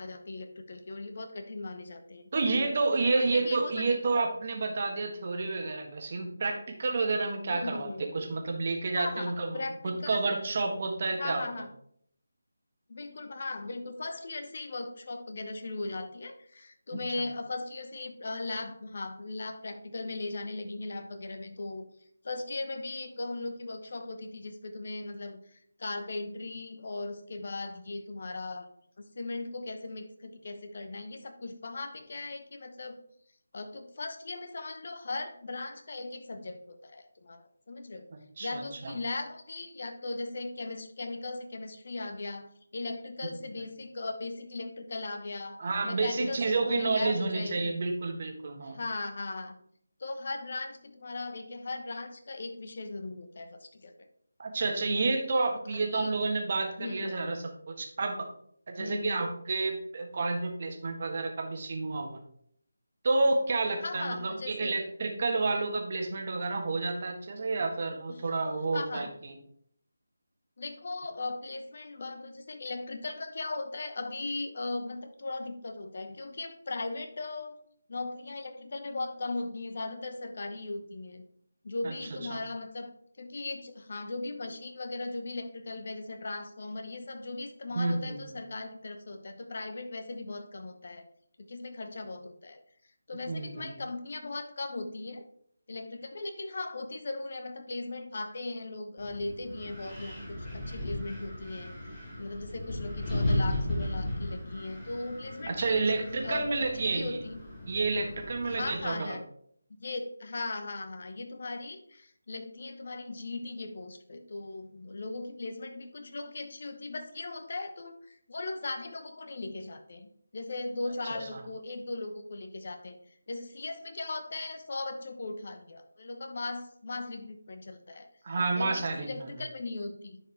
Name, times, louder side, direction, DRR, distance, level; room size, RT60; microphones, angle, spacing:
voice 1, 0.0-3.8 7.5-8.0 9.0-10.4 11.1-11.7 12.9-21.8 22.2-28.7 29.0-33.0 33.5-38.1 38.4-47.7 48.6-49.5 50.0-54.1 55.9-56.1 56.8-57.2 58.8-59.3 63.8-64.8 68.1-68.2 68.7-69.1 70.6-77.6 77.9-81.2 81.6-82.9 83.2-91.1 91.4-92.6 93.1-95.2 95.7-101.7 102.2-107.4 108.4-109.2 109.8-123.0 123.3-128.1 128.6-130.2, left 2 dB, 50° left, 7 dB, 0.9 m, -38 dB
voice 2, 2.3-11.5 16.9-17.0 38.1-38.9 45.6-48.8 54.4-58.3 58.7-62.2 63.0-69.4 81.8-81.9 82.3-82.4 87.7-88.2 93.3-93.7 105.5-107.2 107.7-109.2 121.1-121.4 128.2-129.3, right 3 dB, 45° right, 3 dB, 1.3 m, -30 dB
Wind, 99.0-108.9, left 1 dB, 5° left, 3.1 m, -35 dB
10.0 x 4.6 x 3.3 m, 0.66 s
figure-of-eight pair, 160°, 0 cm